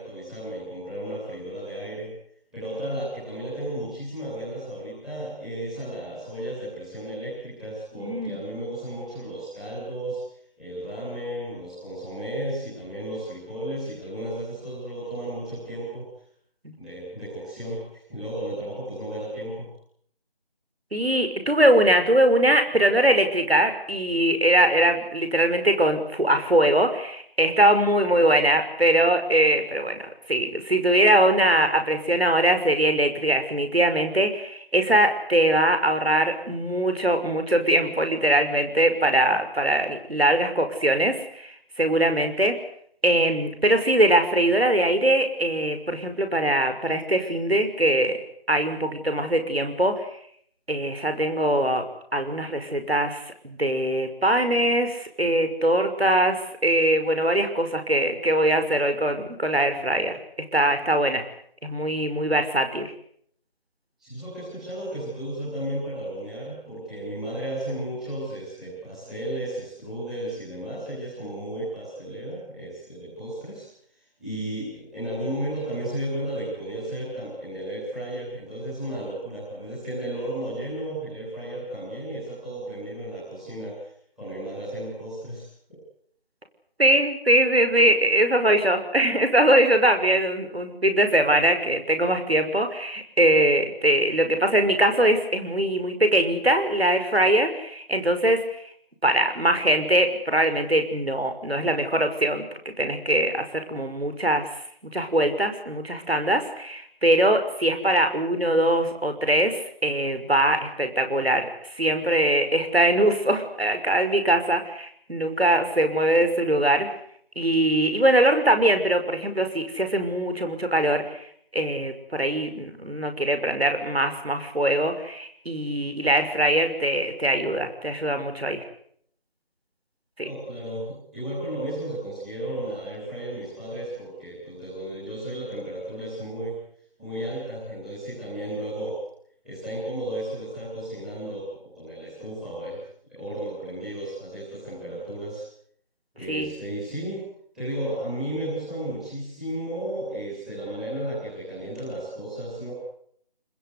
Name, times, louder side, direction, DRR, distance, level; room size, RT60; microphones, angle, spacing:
voice 1, 0.0-2.1 2.5-10.2 10.6-16.1 16.8-19.7 64.0-83.9 84.2-85.8 130.2-136.6 137.0-139.0 139.4-142.8 143.1-145.4 146.1-147.3 147.5-152.7, right 1 dB, ahead, -10 dB, 3.3 m, -34 dB
voice 2, 8.0-8.4 16.6-16.7 20.9-30.0 30.3-41.5 41.8-42.6 43.0-48.2 48.5-50.1 50.7-51.8 52.1-60.1 60.5-61.2 61.6-62.9 86.8-98.4 99.0-102.4 102.8-104.5 104.9-116.9 117.4-121.2 121.5-128.6 130.2-130.3 146.3-146.5, right 1 dB, 75° right, 7 dB, 5.7 m, -22 dB
28.0 x 21.0 x 8.3 m, 0.66 s
figure-of-eight pair, 170°, 31 cm